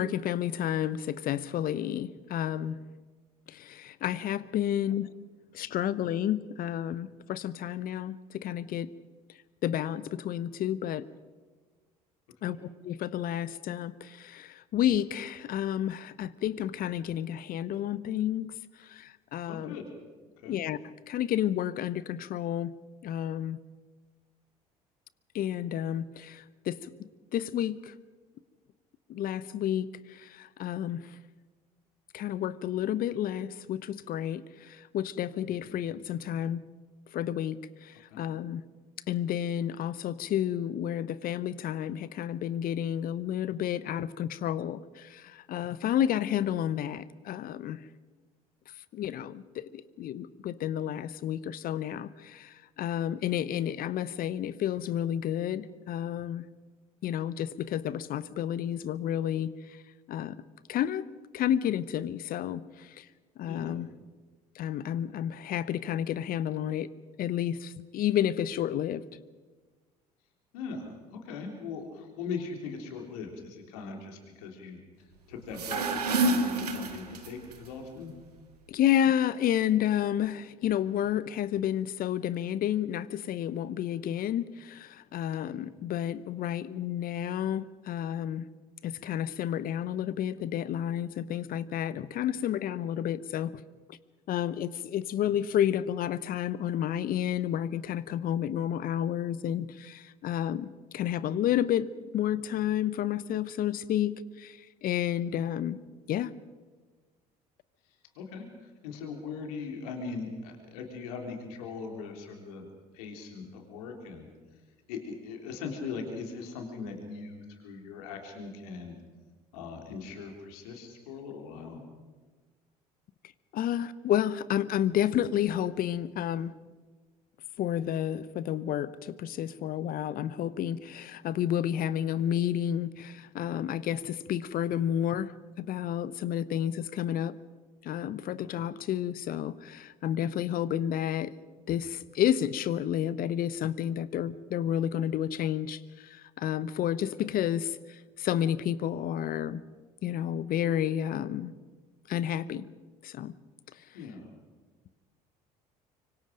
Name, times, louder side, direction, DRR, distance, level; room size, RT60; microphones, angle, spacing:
voice 1, 0.0-2.8 3.5-5.1 5.5-8.9 9.6-11.1 12.4-12.6 12.8-18.5 18.8-19.7 20.4-20.8 21.1-22.7 23.0-23.6 25.3-26.9 27.3-27.9 29.1-31.0 32.1-36.6 37.1-38.6 39.1-47.8 48.9-56.4 57.0-59.5 60.1-60.4 60.7-61.0 61.3-63.1 63.4-63.9 64.5-66.9 67.2-69.0 78.7-88.4 88.8-93.6 94.3-105.8 106.1-106.3 123.5-126.5 127.6-135.3 135.6-137.3 137.8-141.3 141.7-149.6 150.0-151.5 152.1-152.7 153.0-153.3, left 10 dB, 45° left, 17 dB, 1.0 m, -31 dB
voice 2, 19.5-19.8 20.4-20.6 35.5-35.8 38.1-38.2 63.5-63.8 70.5-74.8 75.3-78.1 85.5-85.7 95.2-95.4 105.3-105.4 108.2-108.5 108.8-114.3 114.9-119.0 119.5-121.8 138.6-138.7 147.2-147.3 153.9-154.3, left 5 dB, 70° left, 3 dB, 3.6 m, -40 dB
sound 1, 75.4-77.6, right 2 dB, 85° right, 1.8 m, -28 dB
25.0 x 25.0 x 5.2 m, 1.4 s
figure-of-eight pair, 60°, 20 cm